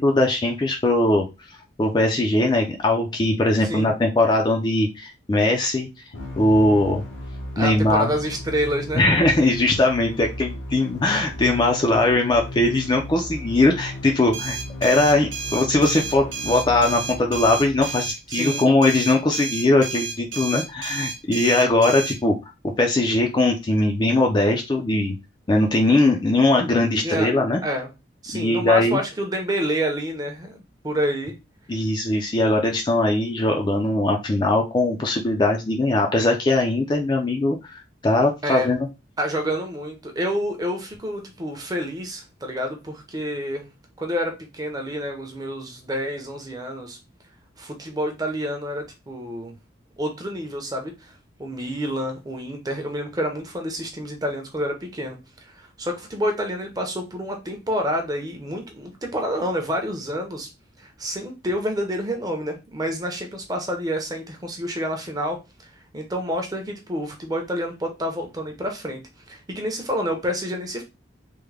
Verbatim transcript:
da Champions pro, pro P S G, né? Algo que, por exemplo, na Sim. temporada onde Messi, o A temporada Neymar, das estrelas, né? justamente aquele time, timaço lá, o Mbappé, eles não conseguiram. Tipo, era. Se você for botar na ponta do lápis, não faz sentido Sim. como eles não conseguiram aquele título, né? E agora, tipo, o P S G com um time bem modesto, de, né, não tem nem, nenhuma grande estrela, né? É, é. Sim, E no máximo daí. acho que o Dembélé ali, né? Por aí. Isso, isso. E agora eles estão aí jogando a final com possibilidade de ganhar. Apesar que a Inter, meu amigo, tá É, fazendo. tá jogando muito. Eu, eu fico, tipo, feliz, tá ligado? Porque quando eu era pequeno ali, né, os meus dez onze anos, futebol italiano era, tipo, outro nível, sabe? O Milan, o Inter. Eu me lembro que eu era muito fã desses times italianos quando eu era pequeno. Só que o futebol italiano ele passou por uma temporada aí, muito, temporada não, né? Vários anos sem ter o verdadeiro renome, né? Mas na Champions passada e essa a Inter conseguiu chegar na final, então mostra que tipo, o futebol italiano pode estar voltando aí pra frente. E que nem se falou, né? O P S G nem se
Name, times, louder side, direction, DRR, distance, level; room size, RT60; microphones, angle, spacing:
voice 1, 0.0-5.9 6.4-7.0 7.6-8.1 8.9-22.3 22.6-25.2 25.5-27.6 28.3-29.0 31.7-38.8, left 2 dB, 25° left, 2 dB, 0.3 m, -20 dB
sound 1, 6.1-18.1, left 1 dB, 85° left, 0.9 m, -36 dB
voice 2, 7.6-9.1 18.3-18.6 27.0-27.3 27.6-27.9 28.2-31.3 38.4-38.7 39.2-43.7 44.0-47.0 47.6-49.5 50.0-51.1 51.4-60.5 60.8-65.4 65.9-69.0 69.3-70.8, equal, 20° right, 3 dB, 0.6 m, -28 dB
sound 2, 14.3-22.2, right 5 dB, 90° right, 0.9 m, -32 dB
3.5 x 2.1 x 3.2 m, 0.25 s
head